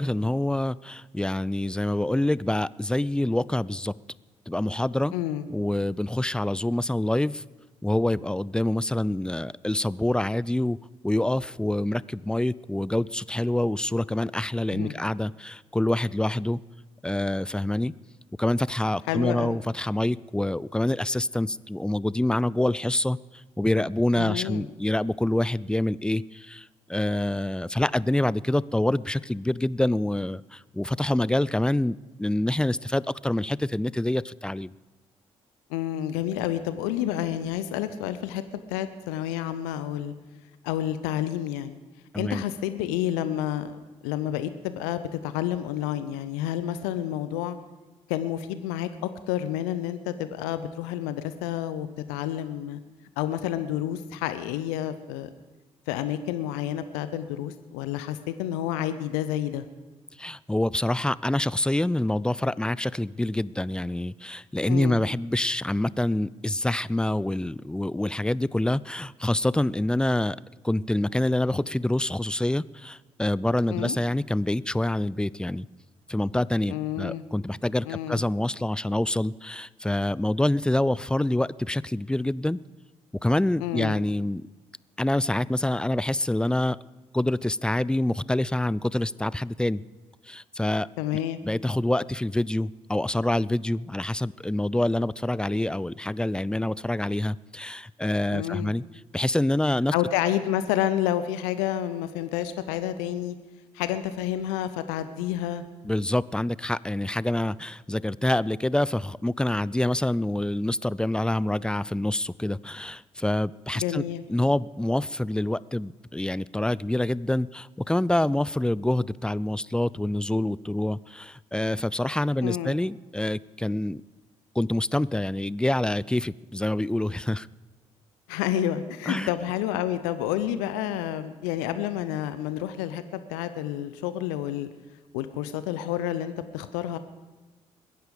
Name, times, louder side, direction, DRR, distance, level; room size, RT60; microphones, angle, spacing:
voice 1, 0.0-3.9 4.5-5.1 5.5-7.4 7.8-10.8 11.0-16.6 17.0-17.9 18.4-23.2 23.6-34.7 42.1-42.4 60.2-70.4 70.6-75.7 76.1-82.6 83.2-84.5 85.0-86.8 87.1-89.8 90.3-90.9 91.4-98.8 99.1-99.9 105.8-114.0 114.3-124.0 124.6-127.5 129.1-129.3, left 1 dB, 5° left, 20 dB, 0.4 m, -26 dB
voice 2, 5.1-5.5 14.7-15.0 19.1-19.6 24.2-24.7 35.7-38.4 38.7-40.1 40.6-41.8 42.2-43.8 44.0-47.6 48.1-48.9 49.3-52.8 53.2-55.3 55.9-59.6 64.7-65.0 73.7-74.0 76.7-77.2 77.9-78.2 83.6-84.0 91.0-91.4 98.3-98.7 99.9-103.4 103.7-105.6 113.7-114.2 122.4-122.8 128.3-134.7 135.1-137.0, left 11 dB, 75° left, 12 dB, 0.6 m, -29 dB
21.5 x 10.5 x 5.2 m, 1.2 s
hypercardioid pair, 45°, 15 cm